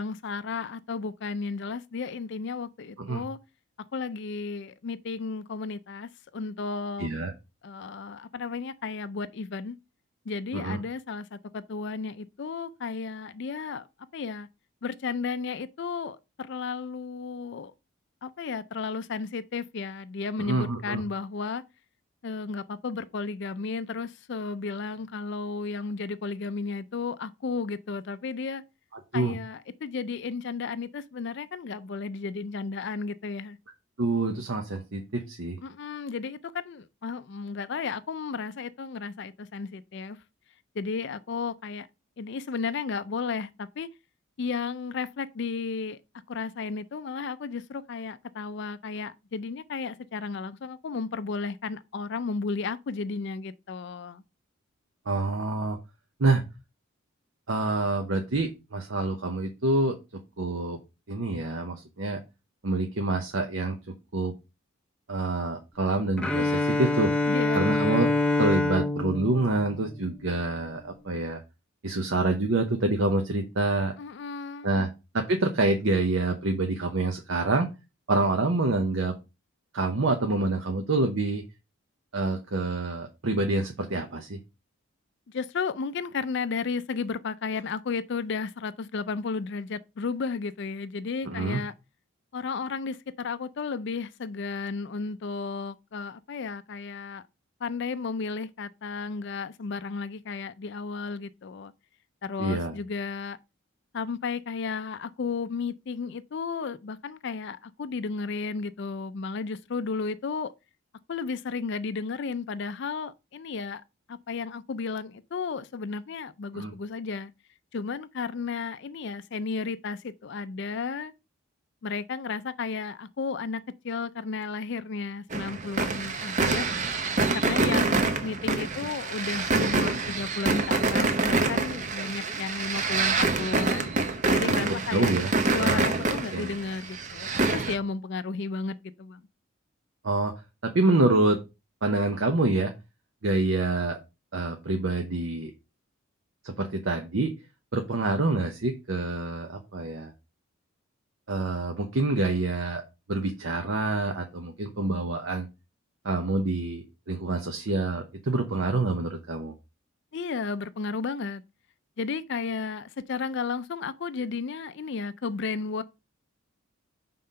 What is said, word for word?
sengsara atau bukan, yang jelas dia intinya waktu itu Mhm. aku lagi meeting komunitas untuk, Iya. eee, apa namanya, kayak buat event. Jadi Mhm. ada salah satu ketuanya itu kayak dia, apa ya, bercandanya itu terlalu, apa ya, terlalu sensitif ya. Dia Mhm menyebutkan mhm. bahwa, eee, nggak papa berpoligami, terus, eee, bilang kalau yang jadi poligaminya itu aku gitu. Tapi dia Aduh. kayak itu jadiin candaan itu sebenarnya kan nggak boleh dijadiin candaan gitu ya. Betul, itu sangat sensitif sih. Mhm, jadi itu kan, eee, nggak tahu ya, aku merasa itu ngerasa itu sensitif. Jadi aku kayak, ini sebenarnya nggak boleh, tapi yang refleks di aku rasain itu malah aku justru kayak ketawa, kayak jadinya kayak secara nggak langsung aku memperbolehkan orang membuli aku jadinya gitu. Oh. Nah, eee, berarti masa lalu kamu itu cukup ini ya, maksudnya memiliki masa yang cukup, eee, kelam dan juga sensitif tuh, karena Iya. kamu terlibat perundungan, terus juga, apa ya, isu SARA juga tuh tadi kamu cerita. Mhm. Nah, tapi terkait gaya pribadi kamu yang sekarang, orang-orang menganggap kamu atau memandang kamu tuh lebih, eee, ke pribadi yang seperti apa sih? Justru mungkin karena dari segi berpakaian aku itu udah seratus delapan puluh derajat berubah gitu ya. Jadi Mhm. kayak orang-orang di sekitar aku tuh lebih segan untuk, eee, apa ya, kayak pandai memilih kata, nggak sembarang lagi kayak di awal gitu. Terus Iya. juga sampai kayak aku meeting itu bahkan kayak aku didengerin gitu, malah justru dulu itu aku lebih sering nggak didengerin, padahal ini ya, apa yang aku bilang itu sebenarnya Mhm. bagus-bagus aja. Cuman karena ini ya, senioritas itu ada, mereka ngerasa kayak aku anak kecil karena lahirnya sembilan puluhan akhir, karena yang meeting itu udah umur tiga puluhan ke atas, bahkan banyak yang lima puluhan, enam puluhan. Jadi ngerasa Oh, jauh kayak ya? suara aku tuh nggak Oke. didengar gitu. Itu sih yang mempengaruhi banget gitu, Bang. Oh, tapi menurut pandangan kamu ya, gaya, eee, pribadi seperti tadi, berpengaruh nggak sih ke, apa ya, eee, mungkin gaya berbicara atau mungkin pembawaan kamu di lingkungan sosial, itu berpengaruh nggak menurut kamu? Iya, berpengaruh banget. Jadi kayak secara nggak langsung aku jadinya ini ya, ke-brainwash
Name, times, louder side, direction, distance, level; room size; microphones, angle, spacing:
voice 1, 0.0-3.4 3.9-7.1 7.6-9.8 10.3-13.9 14.1-14.5 14.8-17.7 18.2-21.6 22.2-28.6 29.1-33.6 35.6-40.2 40.8-41.9 42.2-43.9 44.4-46.0 46.3-54.2 67.3-68.1 74.0-74.9 85.3-91.7 92.3-97.2 97.6-101.7 102.2-103.4 103.9-110.5 111.1-113.8 114.1-117.3 117.7-121.1 121.8-126.7 127.3-133.9 134.3-135.1 135.5-139.2 160.1-161.4 162.0-165.8, left 4 dB, 55° left, 0.4 m, -33 dB
voice 2, 7.0-7.3 10.5-10.8 20.4-21.0 29.1-29.4 34.0-35.6 55.1-55.8 56.2-56.4 57.5-60.8 61.1-62.2 62.6-64.3 65.1-67.2 67.5-68.1 68.4-71.4 71.8-73.9 74.6-74.9 75.1-77.7 78.1-79.1 79.7-81.4 82.1-84.4 91.3-91.6 102.4-102.7 116.5-116.7 127.6-127.9 134.9-135.3 135.6-135.8 136.3-136.6 140.0-140.3 140.6-141.4 141.8-142.7 143.2-144.0 144.3-145.5 146.4-147.3 147.7-150.1 151.3-152.8 153.1-155.5 156.0-159.5, right 2 dB, 65° right, 0.8 m, -27 dB
Bowed string instrument, 66.2-70.3, left 2 dB, 5° left, 0.6 m, -26 dB
sound 1, 125.3-137.7, right 3 dB, 35° right, 0.7 m, -26 dB
5.6 x 3.8 x 5.5 m
head